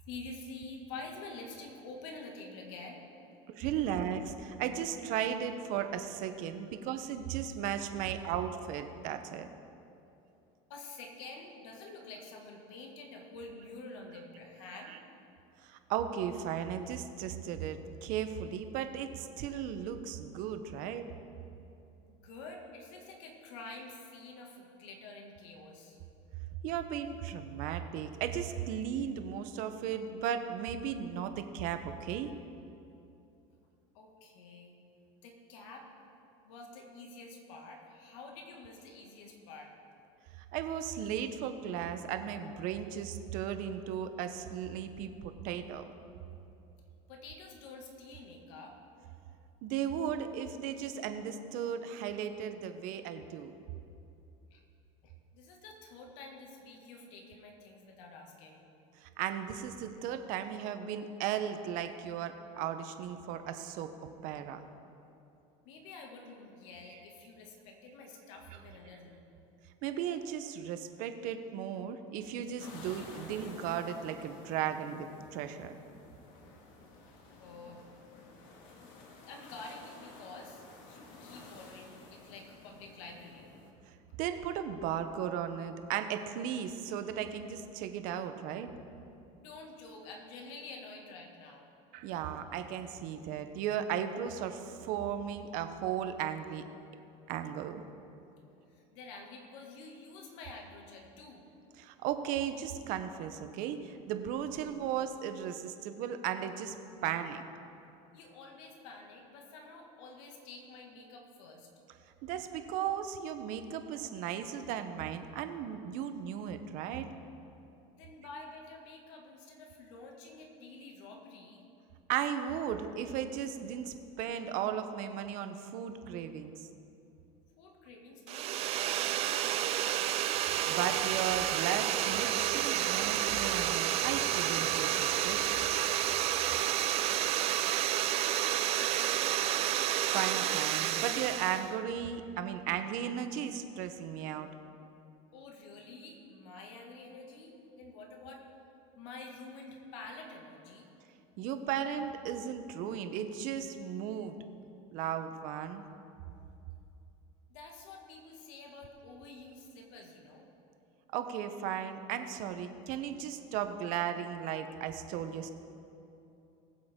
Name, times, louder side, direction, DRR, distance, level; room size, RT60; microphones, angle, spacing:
voice 1, 0.1-3.0 10.7-14.9 22.1-26.0 33.9-34.7 35.2-35.9 36.4-39.7 47.1-48.8 54.5-54.6 55.0-58.6 65.6-69.2 77.4-77.9 79.2-83.5 89.4-91.7 98.7-101.5 108.1-111.7 117.9-121.6 127.6-130.2 136.5-139.7 145.3-148.5 149.0-150.9 157.5-160.5, left 3 dB, 75° left, 1 dB, 2.0 m, -49 dB
voice 2, 3.5-9.5 14.8-15.0 15.6-21.1 26.6-32.3 40.5-45.8 49.6-53.5 59.0-63.9 64.2-64.6 66.9-67.0 69.8-75.8 84.2-88.7 91.9-96.6 97.3-97.8 101.8-106.7 107.0-107.4 112.2-117.1 122.1-126.5 130.7-135.4 140.1-144.5 151.4-154.4 154.9-155.8 161.1-165.5, right 9 dB, 55° right, 8 dB, 0.9 m, -36 dB
sound 1, 72.6-83.7, left 3 dB, 60° left, 1.9 m, -52 dB
sound 2, 128.3-141.7, right 12 dB, 40° right, 0.4 m, -30 dB
sound 3, 130.3-136.7, equal, 35° left, 2.0 m, -52 dB
21.0 x 7.6 x 3.7 m, 2.7 s
supercardioid pair, 140°, 16 cm